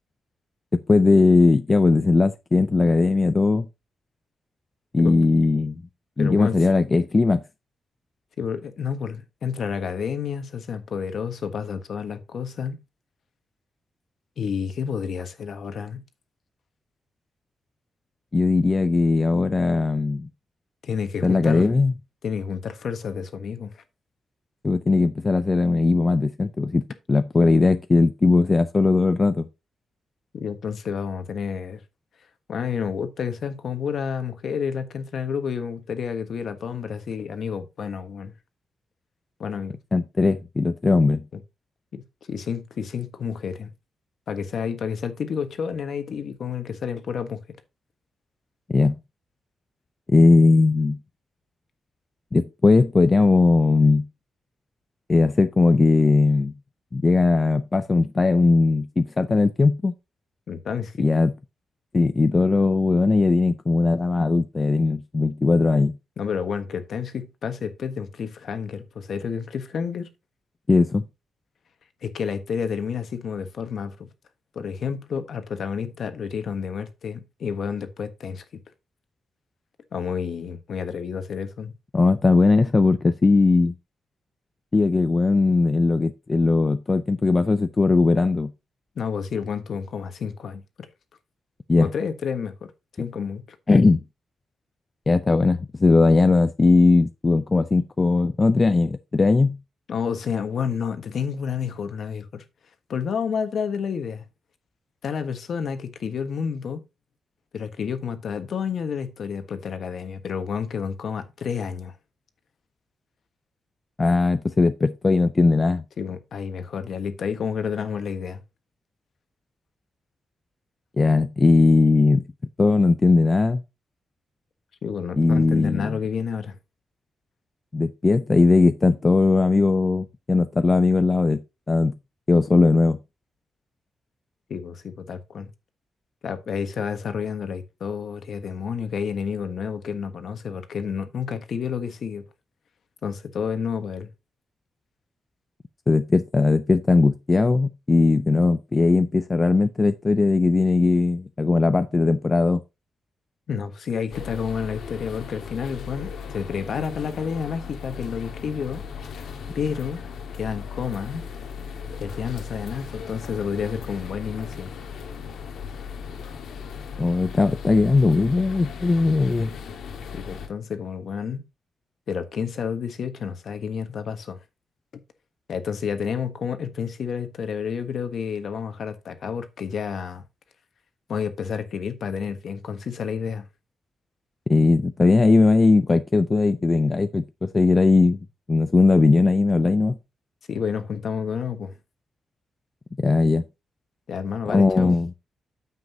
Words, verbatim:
Después de, ya, pues, el desenlace que entra en la academia, todo, Pero, y, y pero qué Juan, pasaría ahora, que es clímax. sí, por- no, por, entra a la academia, se hace más poderoso, pasa todas las cosas. ¿Y qué podría hacer ahora? Yo diría que ahora mm, Tiene que está en la juntar, academia, tiene que juntar fuerzas de su amigo. luego tiene que empezar a hacer un equipo más decente, pues si la pura idea es que el tipo sea solo todo el rato. Y entonces vamos a tener. Bueno, a mí me gusta que sean como puras mujeres las que entran al grupo. Y me gustaría que tuviera dos hombres así, amigos. Bueno, bueno, bueno, amigos. Sean tres, y los tres hombres. Y, y cinco, y cinco mujeres. Para que sea ahí, para que sea el típico shonen ahí típico en el que salen puras mujeres. Ya. Eh, Después podríamos eh, hacer como que llega, pasa un, time- un zip salta en el tiempo Entonces, y sí, ya, sí, y todos los huevones ya tienen como una trama adulta, ya tienen sus veinticuatro años. no, pero bueno, que el timeskip pase después de un cliffhanger. Pues ¿sabes lo que es un cliffhanger? ¿Y eso? Es que la historia termina así como de forma abrupta. Por ejemplo, al protagonista lo hirieron de muerte y bueno, después timeskip. O muy, muy atrevido a hacer eso. No, está buena esa porque así diga que el weón en lo que en lo, todo el tiempo que pasó se estuvo recuperando. No, pues sí, el weón tuvo un coma cinco años, por ejemplo. O Ya. tres, tres mejor. Cinco mucho. Ya está buena. Se lo dañaron así, estuvo como cinco, no, tres años, tres años. No, o sea, weón, no, te tengo una mejor, una mejor. Volvamos más atrás de la idea. Está la persona que escribió el mundo, pero escribió como hasta dos años de la historia después de la academia. Pero el weón quedó en coma tres años. Ah, entonces despertó y no entiende nada. Sí, pues, ahí mejor, ya listo. Ahí como que retomamos la idea. Ya, y despertó, no entiende nada. Sí, pues, no, no va a entender nada Y lo que viene ahora. despierta y ve que están todos los amigos, ya no están los amigos al lado de él, está- quedó solo de nuevo. Sí, pues, sí, pues, tal cual. La- ahí se va desarrollando la historia, demonio, que hay enemigos nuevos que él no conoce porque él no- nunca escribió lo que sigue, pues. Entonces todo es nuevo para él. Se despierta, despierta angustiado y de nuevo, y ahí empieza realmente la historia de que tiene que, como la parte de la temporada dos. No, pues sí, ahí que está como en la historia, porque al final el Juan se prepara para la academia mágica, que es lo que escribió, pero queda en coma, y al final no sabe nada, pues, entonces se podría hacer como un buen inicio. No, está, está quedando muy buena la historia, creo yo. Y pues, entonces como el Juan de los quince a los dieciocho no sabe qué mierda pasó. Ya, entonces ya tenemos como el principio de la historia, pero yo creo que lo vamos a dejar hasta acá porque ya voy a empezar a escribir para tener bien concisa la idea. Y está bien, ahí me vais cualquier duda ahí que tengáis, cualquier cosa que queráis, una segunda opinión ahí me habláis, ¿no? Sí, pues ahí nos juntamos de nuevo, pues. Ya, ya. Ya, hermano, vale, chao. Estamos,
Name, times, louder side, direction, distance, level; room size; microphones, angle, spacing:
voice 1, 0.7-3.7 4.9-5.8 6.2-7.4 18.3-20.3 21.2-21.9 24.6-26.8 27.1-29.5 39.9-41.2 48.7-48.9 50.1-51.0 52.3-54.1 55.1-56.5 56.9-59.9 61.0-61.3 61.9-66.0 70.7-71.0 81.9-83.7 84.7-88.5 91.7-91.9 93.7-94.0 95.1-99.6 114.0-115.8 121.0-122.2 122.6-123.6 125.2-126.0 127.7-131.4 131.7-131.9 132.3-133.0 145.9-152.6 167.0-169.5 184.5-188.2 188.5-190.0 193.0-193.4 194.5-195.1, left 3 dB, 25° left, 0.4 m, -19 dB
voice 2, 6.2-6.6 8.4-12.8 14.4-16.0 20.8-21.8 22.2-23.8 30.3-31.8 32.5-38.3 39.4-39.8 41.3-41.4 41.9-43.7 44.3-47.4 60.5-61.1 66.2-70.1 72.0-74.1 74.5-78.4 79.9-81.7 89.0-90.9 91.8-92.5 93.0-93.6 99.9-102.4 102.9-104.2 105.0-106.8 107.5-111.9 116.0-118.4 124.8-126.6 134.5-135.5 136.2-142.2 143.0-144.1 153.5-158.8 159.5-160.0 160.4-161.2 162.0-164.7 170.1-171.4 172.1-174.4 175.5-180.2 181.1-183.5 190.5-191.8 194.1-195.0, left 6 dB, 55° left, 1.3 m, -30 dB
sound 1, 154.1-170.5, left 6 dB, 85° left, 1.6 m, -37 dB
9.4 x 7.6 x 2.8 m
wide cardioid pair, 160°, 0 cm